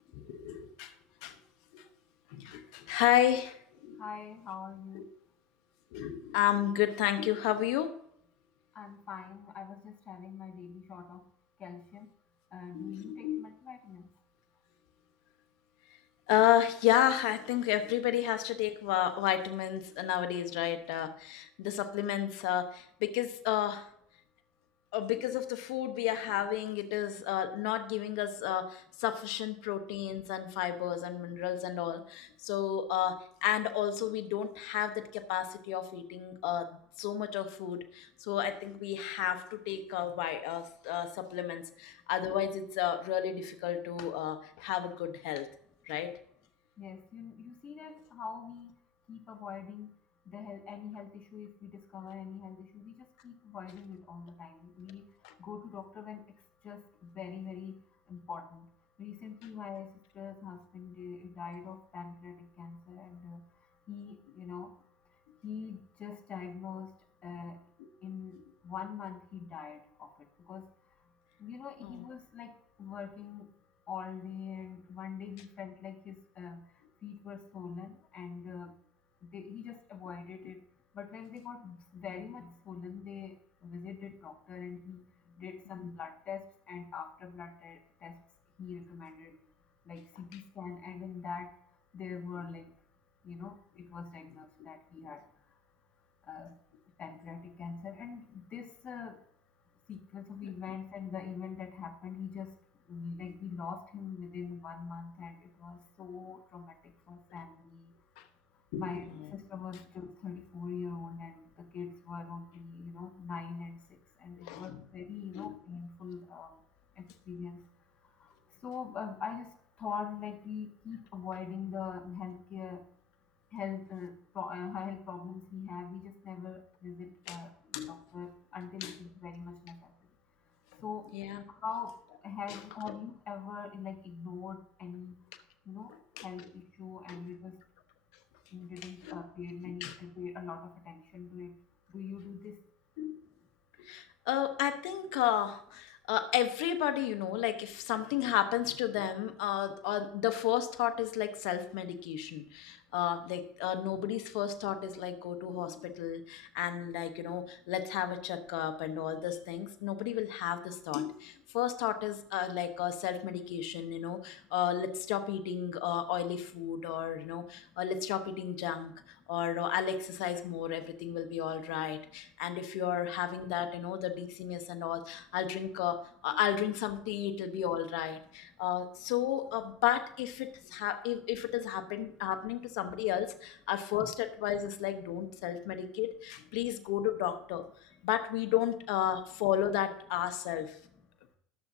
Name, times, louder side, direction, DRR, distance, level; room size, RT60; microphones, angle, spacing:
voice 1, 0.1-0.9 1.2-1.4 1.7-1.8 2.3-4.0 4.9-5.0 5.9-7.9 12.7-13.4 16.3-23.9 24.9-36.7 37.0-45.5 45.9-46.2 55.2-55.3 71.8-72.0 108.7-108.9 114.4-114.7 115.3-115.5 127.3-127.4 127.7-127.9 128.8-128.9 131.1-131.4 132.5-132.6 136.2-136.3 137.1-137.2 139.0-139.2 139.8-140.0 143.0-143.2 143.8-168.9 169.3-187.7 188.0-190.8, left 12 dB, 85° left, 9 dB, 1.0 m, -32 dB
voice 2, 4.0-5.0 8.8-11.2 11.6-12.1 12.5-14.0 46.8-48.7 49.1-49.9 50.3-55.0 55.4-56.2 56.6-56.8 57.2-57.7 58.1-58.7 59.0-59.9 60.2-63.4 63.9-64.7 65.4-66.9 67.2-67.6 68.0-68.4 68.6-69.8 70.5-70.6 71.4-72.5 72.8-73.4 73.9-76.6 77.0-78.7 79.3-80.6 80.9-83.3 83.6-85.0 85.4-88.1 88.6-89.3 89.9-91.5 91.9-92.6 93.2-95.2 96.3-96.5 97.0-99.1 99.9-102.5 102.9-105.3 105.6-106.6 107.1-107.8 108.7-109.0 109.3-111.4 111.7-113.8 114.2-116.5 117.0-117.6 118.6-119.5 119.8-122.8 123.5-127.5 127.9-129.8 130.8-131.1 131.6-131.9 132.2-135.2 135.7-135.9 136.2-137.6 138.5-141.5 141.9-142.5 184.0-184.1, left 7 dB, 45° left, 4 dB, 1.9 m, -43 dB
20.5 x 7.2 x 2.8 m, 0.67 s
supercardioid pair, 90°, 3 cm